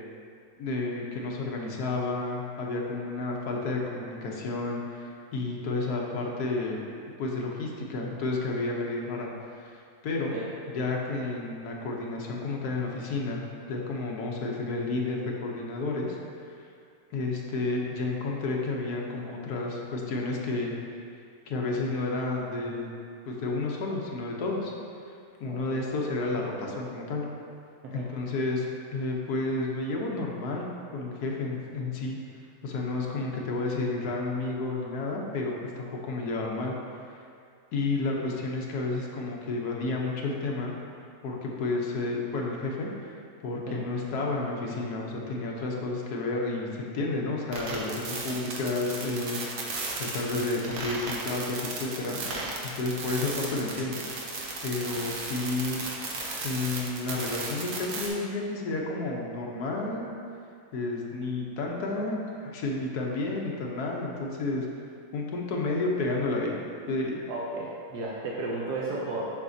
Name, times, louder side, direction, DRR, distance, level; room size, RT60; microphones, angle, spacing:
voice 1, 0.6-6.8 7.2-9.3 9.6-9.8 10.0-10.3 10.7-13.4 13.7-16.2 16.5-16.6 17.1-20.7 21.5-22.9 23.3-24.7 25.4-27.2 27.9-32.2 32.6-36.8 37.1-37.2 37.7-40.7 41.2-49.4 49.7-54.1 54.6-55.8 56.4-60.1 60.7-64.6 65.1-66.6 66.9-67.2, left 3 dB, 80° left, -1 dB, 1.4 m, -31 dB
voice 2, 25.5-25.8 27.8-28.1 35.8-35.9 43.6-43.8 67.3-69.3, right 2 dB, 80° right, -4 dB, 1.3 m, -34 dB
sound 1, 47.5-58.1, right 3 dB, 60° right, 1.2 m, -35 dB
7.3 x 5.9 x 2.7 m, 2.4 s
omnidirectional pair, 1.6 m